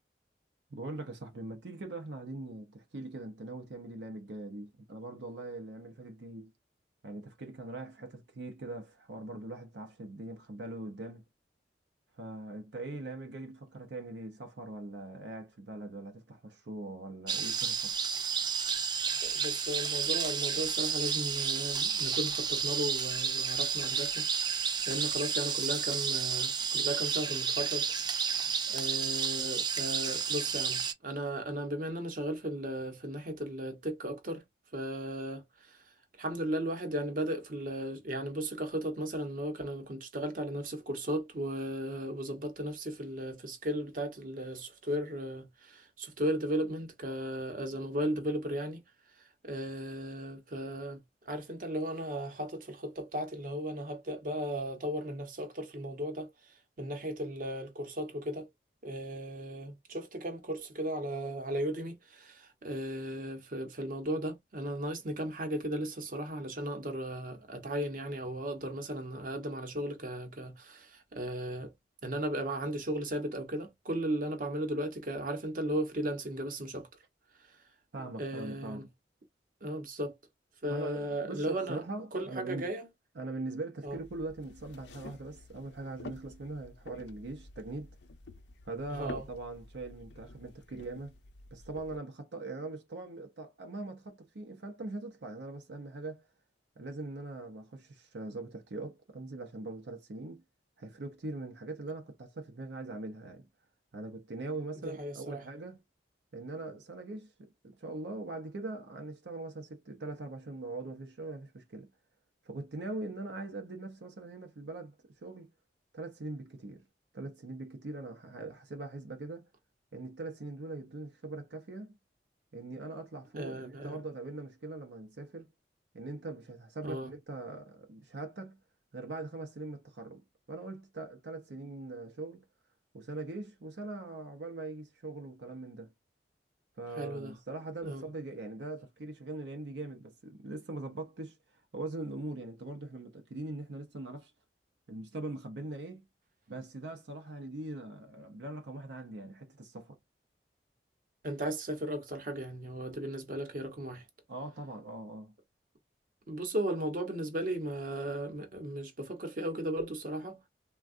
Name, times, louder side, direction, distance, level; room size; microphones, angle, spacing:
voice 1, 0.7-6.5 7.0-11.2 12.2-18.0 77.9-78.9 80.7-82.7 83.2-87.9 88.7-91.1 91.5-96.2 96.8-100.4 100.8-103.5 103.9-105.8 106.3-111.9 112.4-114.9 115.2-115.5 115.9-116.8 117.1-119.5 119.9-122.0 122.5-125.5 125.9-128.6 128.9-132.5 132.9-135.9 136.8-141.4 141.7-144.3 144.9-146.0 146.5-150.0 154.3-155.3, right 2 dB, 85° right, 0.6 m, -41 dB
sound 1, 17.3-30.9, right 6 dB, 25° right, 0.3 m, -31 dB
voice 2, 19.2-27.9 28.7-34.4 34.7-35.8 36.2-48.8 49.4-51.0 51.3-56.3 56.8-58.5 58.8-71.7 72.0-76.9 78.2-78.8 79.6-80.1 80.6-81.8 82.1-82.9 83.8-84.0 88.9-89.3 104.8-105.4 123.3-124.0 126.8-127.1 137.0-137.3 137.8-138.0 151.2-154.0 156.3-160.4, right 1 dB, 50° right, 0.9 m, -36 dB
sound 2, 83.9-92.0, left 2 dB, 85° left, 0.6 m, -50 dB
3.4 x 2.3 x 2.4 m
head